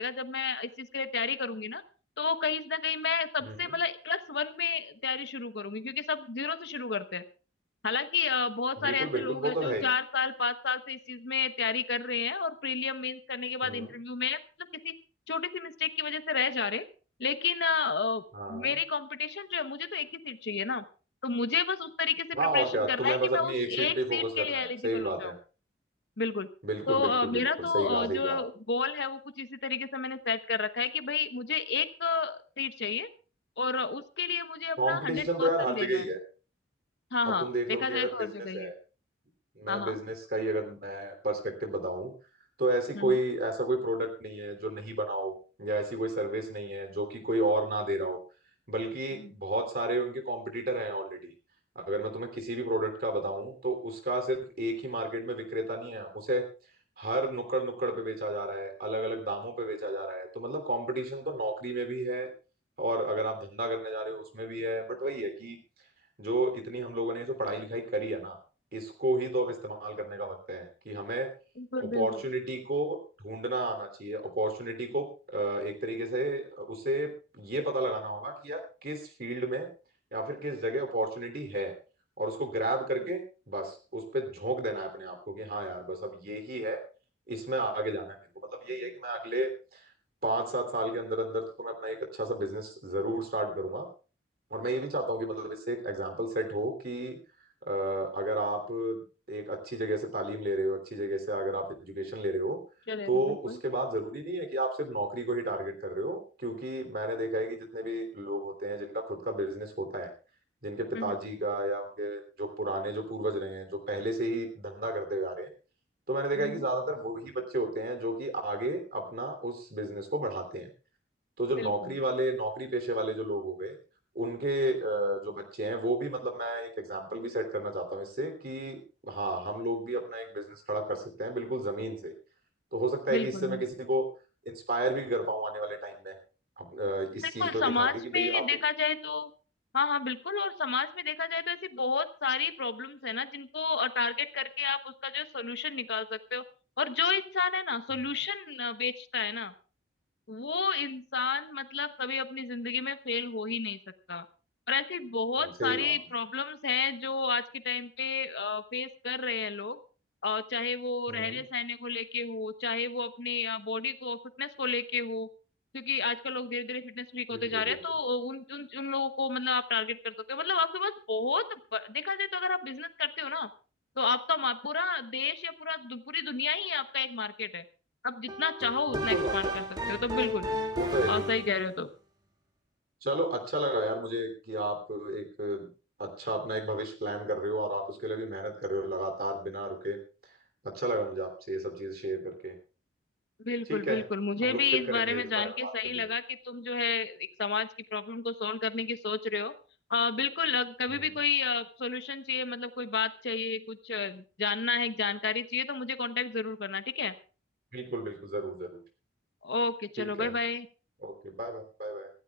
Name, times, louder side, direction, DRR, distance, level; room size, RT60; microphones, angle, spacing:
voice 1, 0.0-1.8 2.2-7.2 7.8-14.4 14.8-15.0 15.3-16.8 17.2-18.2 18.5-20.8 21.2-25.3 26.2-26.5 26.9-33.1 33.6-36.0 37.1-38.7 39.7-40.0 42.9-43.2 49.2-49.3 71.6-72.2 102.9-103.6 110.9-111.1 116.4-116.6 121.6-121.9 133.1-133.6 137.4-139.3 139.7-146.4 146.8-149.5 150.3-153.8 154.1-154.3 154.7-159.8 160.2-165.3 165.7-173.5 174.0-177.6 178.0-180.5 181.1-181.9 193.4-199.5 199.9-207.1 209.4-210.7, left 5 dB, 70° left, 11 dB, 1.0 m, -31 dB
voice 2, 3.4-3.7 8.8-9.9 13.6-13.9 18.3-18.7 22.3-25.3 26.6-28.4 34.8-36.2 37.2-38.3 38.5-38.7 39.5-42.1 42.6-48.2 48.7-51.3 51.7-56.4 57.0-62.3 62.8-65.6 66.2-68.4 68.7-71.3 71.8-79.7 80.1-81.7 82.2-86.8 87.3-88.2 88.5-89.8 90.2-93.9 94.5-97.2 97.6-99.0 99.3-102.6 103.0-110.1 110.6-115.5 116.1-120.7 121.4-123.8 124.1-132.1 132.7-134.1 134.4-136.1 136.6-138.4 155.4-155.9 161.1-161.4 167.3-167.8 178.9-179.6 180.7-181.3 183.0-185.7 186.0-190.0 190.6-192.5 193.7-194.0 194.4-196.0 201.0-201.1 207.7-208.8 210.0-210.3 211.0-212.1, right 1 dB, 55° right, 6 dB, 3.2 m, -32 dB
sound 1, 178.3-181.6, equal, 20° right, 2.0 m, -33 dB
24.0 x 15.5 x 2.4 m, 0.35 s
head